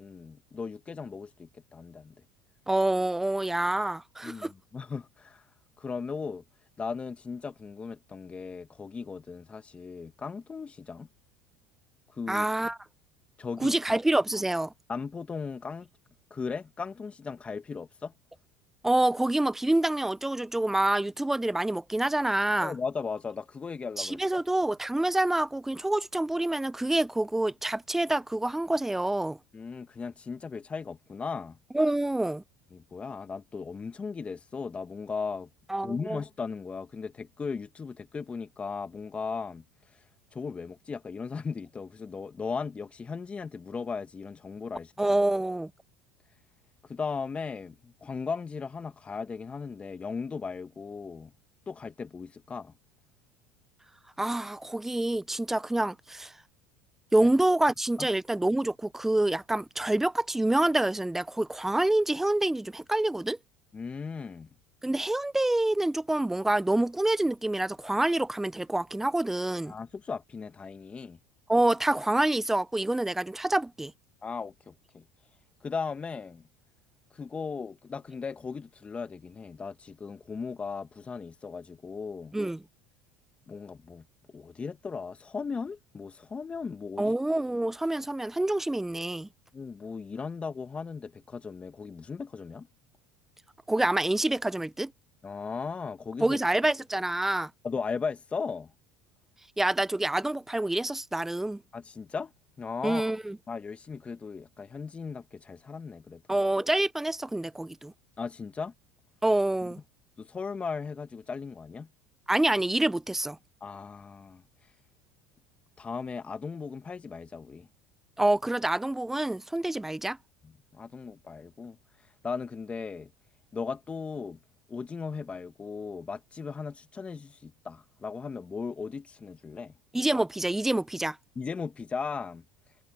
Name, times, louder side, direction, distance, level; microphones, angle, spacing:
voice 1, 0.0-2.1 4.2-5.4 5.8-6.4 6.8-11.1 12.1-12.7 13.4-13.7 14.9-15.9 16.3-18.1 22.6-24.4 29.5-31.6 32.7-35.5 35.8-39.6 40.3-44.9 46.9-51.3 51.7-52.7 58.0-58.1 63.7-64.5 69.6-71.2 74.2-75.0 75.6-76.4 77.1-82.3 83.5-84.0 84.3-87.1 89.5-92.7 95.2-96.4 97.6-98.7 101.7-102.3 102.6-103.1 103.5-106.4 108.2-108.7 110.2-111.9 113.6-114.4 115.8-117.7 120.4-121.8 122.2-123.1 123.5-124.4 124.7-129.7 131.4-132.4, left 5 dB, 25° left, 2.4 m, -37 dB
voice 2, 2.7-4.5 12.3-12.8 13.6-14.7 18.8-22.7 24.0-29.4 31.7-32.4 35.7-36.2 45.0-45.7 54.2-56.3 57.1-63.4 64.8-69.7 71.5-73.9 82.3-82.6 87.0-89.3 93.7-94.9 96.2-97.5 99.6-101.6 102.8-103.4 106.3-107.9 109.2-109.8 112.3-113.4 118.2-120.2 129.9-131.2, right 1 dB, 5° right, 1.0 m, -27 dB
hypercardioid pair, 85°, 5 cm